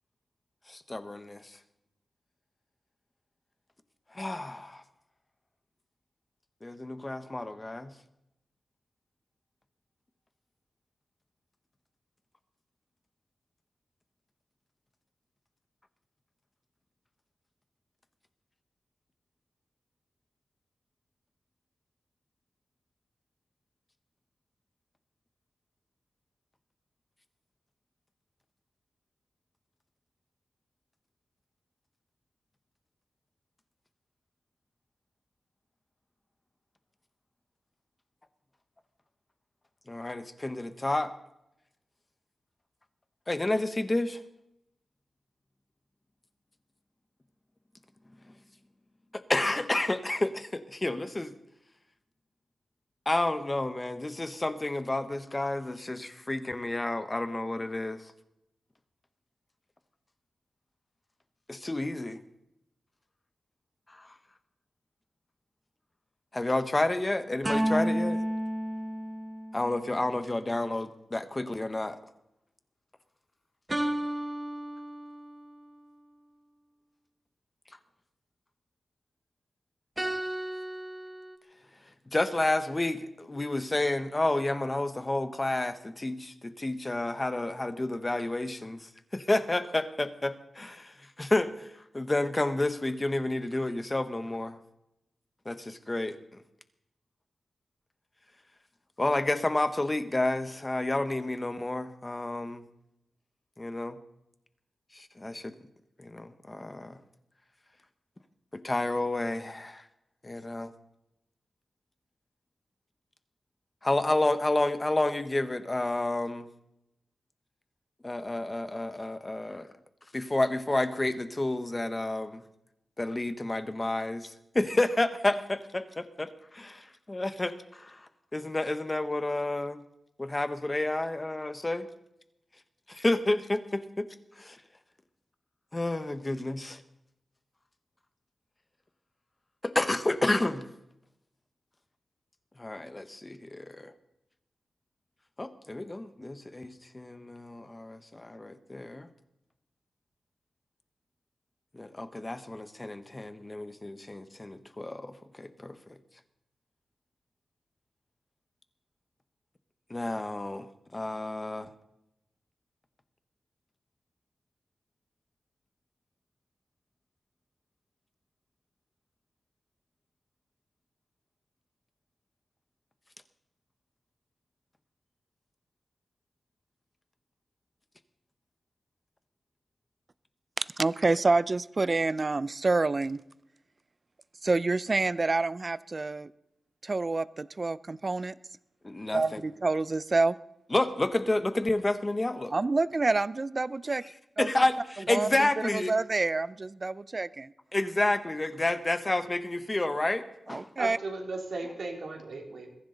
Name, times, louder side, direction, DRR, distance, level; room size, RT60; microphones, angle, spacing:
voice 1, 0.7-1.5 4.1-4.8 6.6-7.9 39.9-41.1 43.3-44.2 49.3-51.3 53.1-58.0 61.5-62.2 63.9-64.1 66.3-68.2 69.5-72.0 82.1-91.7 91.9-94.6 95.4-96.4 99.0-102.6 103.6-104.0 104.9-105.5 106.0-107.0 108.5-109.8 110.2-110.7 113.8-116.5 118.0-119.7 120.1-122.4 123.0-129.8 130.2-131.9 132.9-134.1 134.4-134.6 135.7-136.8 139.6-140.7 142.6-143.9 145.4-149.1 151.7-155.8 159.9-160.7 160.9-161.7 188.8-189.4 190.7-192.5 194.4-195.9 197.7-200.7, left 2 dB, 20° left, 10 dB, 1.2 m, -30 dB
sound 1, 67.4-70.0 73.7-75.5 80.0-81.4, right 1 dB, 15° right, 1.1 m, -32 dB
voice 2, 180.6-183.2 184.4-186.3 186.8-188.3 189.1-190.4 192.5-194.0 194.4-194.5 195.1-195.5 195.7-197.5 200.5-201.0, right 3 dB, 35° right, 18 dB, 0.5 m, -27 dB
voice 3, 200.8-202.7, right 3 dB, 65° right, 2 dB, 3.2 m, -36 dB
22.0 x 15.0 x 4.0 m, 0.83 s
wide cardioid pair, 110°, 0 cm